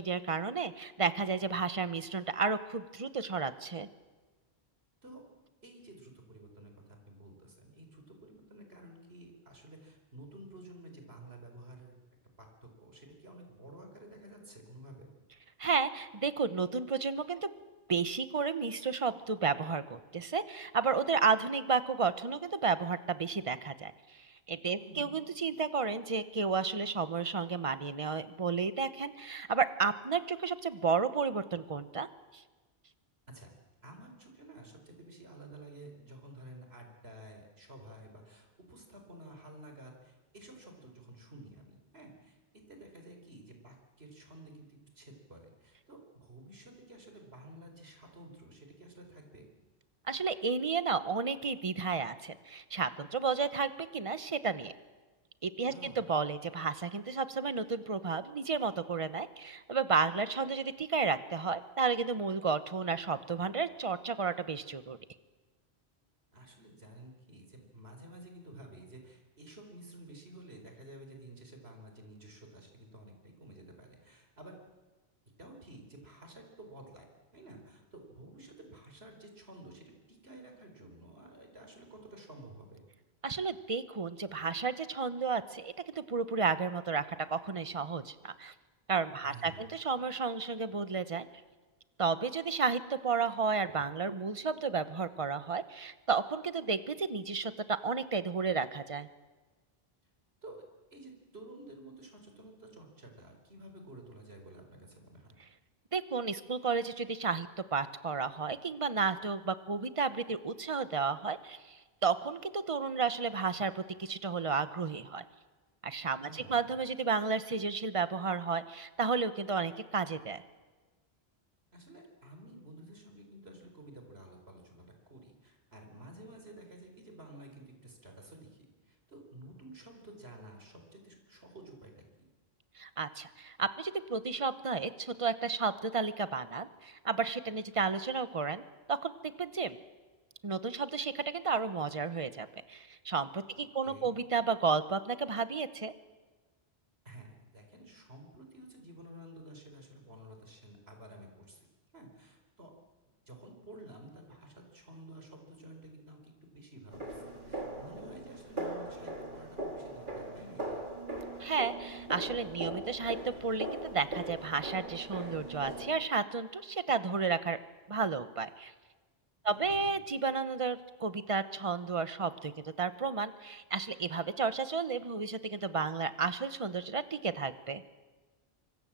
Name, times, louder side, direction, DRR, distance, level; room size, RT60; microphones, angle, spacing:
voice 1, 0.0-3.9 15.6-17.5 17.9-32.1 32.3-32.4 50.1-54.7 55.4-65.0 83.2-88.5 88.9-91.2 92.0-99.1 105.9-115.2 115.8-120.4 132.8-138.6 138.9-139.8 140.4-145.9 161.4-167.6 167.9-168.7 169.4-177.8, right 5 dB, 35° right, 12 dB, 1.1 m, -32 dB
voice 2, 5.6-12.0 12.4-15.1 24.8-25.1 33.3-33.5 33.8-42.4 42.7-49.5 55.6-56.1 66.3-74.6 75.4-77.1 77.3-82.8 89.2-89.7 100.4-100.6 100.9-105.3 116.2-116.7 121.7-128.6 128.8-132.0 143.5-144.2 147.0-151.7 151.9-152.7 153.3-160.8 169.5-169.9, right 1 dB, 80° right, 4 dB, 4.7 m, -51 dB
sound 1, 156.9-165.9, right 1 dB, 50° right, 3.1 m, -40 dB
25.5 x 25.0 x 7.6 m, 1.3 s
omnidirectional pair, 1.1 m